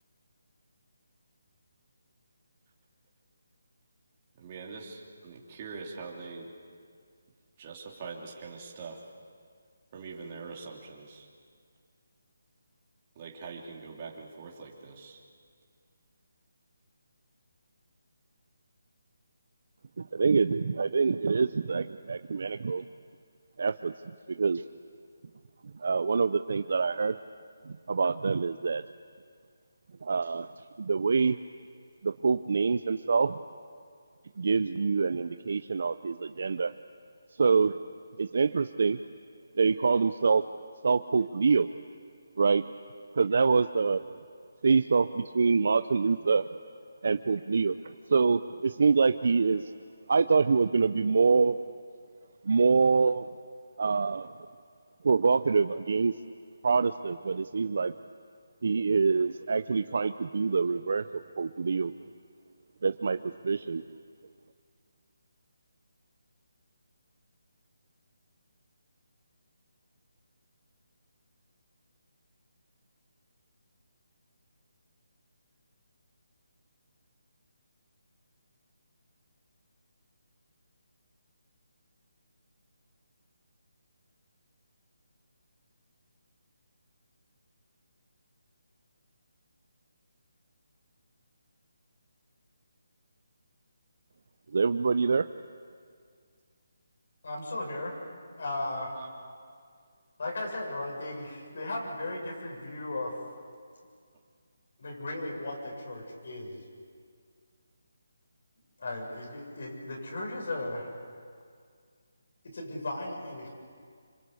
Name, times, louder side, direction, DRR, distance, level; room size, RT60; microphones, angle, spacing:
voice 1, 4.3-6.5 7.6-9.0 9.9-11.3 13.1-15.2 98.9-99.1, right 4 dB, 30° right, -2 dB, 3.0 m, -43 dB
voice 2, 20.0-22.8 23.6-23.9 24.3-24.6 25.8-27.2 27.6-28.8 30.0-30.5 30.8-31.4 32.0-33.4 34.4-36.7 37.4-37.8 38.2-39.0 39.6-40.4 40.8-41.7 42.4-42.7 43.1-44.0 44.6-46.5 47.0-47.8 48.1-49.7 50.1-51.6 52.4-53.3 53.8-54.3 55.0-56.1 56.6-57.9 58.6-61.9 62.8-63.8 94.5-95.3, right 4 dB, 60° right, 10 dB, 0.6 m, -25 dB
voice 3, 97.2-97.9 98.4-98.9 100.2-103.2 104.8-106.6 108.8-110.9 112.5-113.5, left 2 dB, 60° left, 0 dB, 7.5 m, -36 dB
26.0 x 25.0 x 8.4 m, 2.1 s
hypercardioid pair, 165°, 0 cm